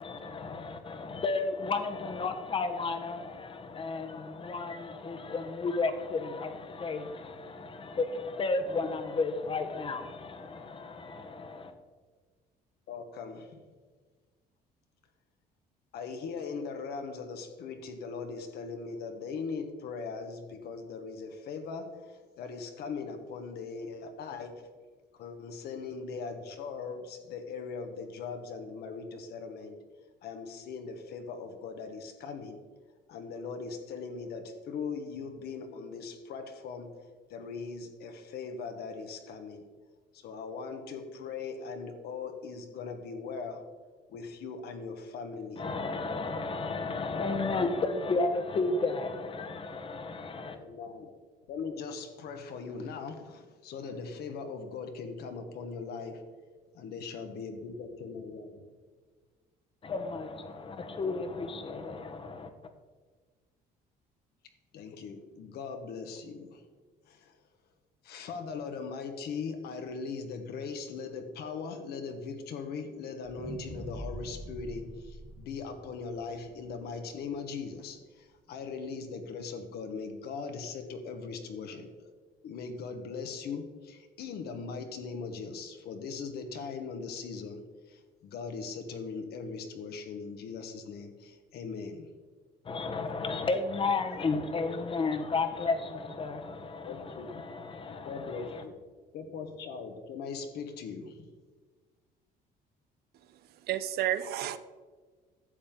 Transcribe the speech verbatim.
The one is in North Carolina and one is in New York City, upstate. The third one I'm with right now. Welcome. I hear in the realms of the Spirit, the Lord is telling me that they need prayers because there is a favor that is coming upon their life concerning their jobs, the area of the jobs and the marital settlement. I am seeing the favor of God that is coming, and the Lord is telling me that through you being on this platform, there is a favor that is coming. So I want to pray, and all is gonna be well with you and your family. Amen. Thank you. I receive that. Let me just pray for you now, so that the favor of God can come upon your life, and there shall be a bigger turnaround. So much. I truly appreciate it. Thank you. God bless you. Father, Lord Almighty, I release the grace, let the power, let the victory, let the anointing of the Holy Spirit be upon your life in the mighty name of Jesus. I release the grace of God. May God settle every situation. May God bless you in the mighty name of Jesus. For this is the time and the season. God is settling every situation in Jesus' name. Amen. Amen and amen. God bless you, sir. God bless you. Purpose child, can I speak to you? Yes, sir.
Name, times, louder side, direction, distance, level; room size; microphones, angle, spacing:
voice 1, 0.0-11.7 45.6-50.6 59.8-62.5 92.6-98.6, left 3 dB, 30° left, 1.0 m, -33 dB
voice 2, 12.9-13.6 15.9-24.6 25.2-29.8 30.2-32.6 33.1-36.9 37.3-39.7 40.1-43.7 44.1-45.6 50.5-51.1 51.5-56.2 56.7-58.7 64.7-66.6 67.1-67.3 68.0-82.1 82.4-92.1 96.9-97.4 98.1-98.8 99.1-101.3, left 5 dB, 70° left, 1.3 m, -40 dB
sound 1, 73.2-77.5 78.0-78.1, right 1 dB, ahead, 1.1 m, -44 dB
voice 3, 103.6-104.6, right 12 dB, 70° right, 0.6 m, -30 dB
11.5 x 7.4 x 3.7 m
cardioid pair, 110°, 17 cm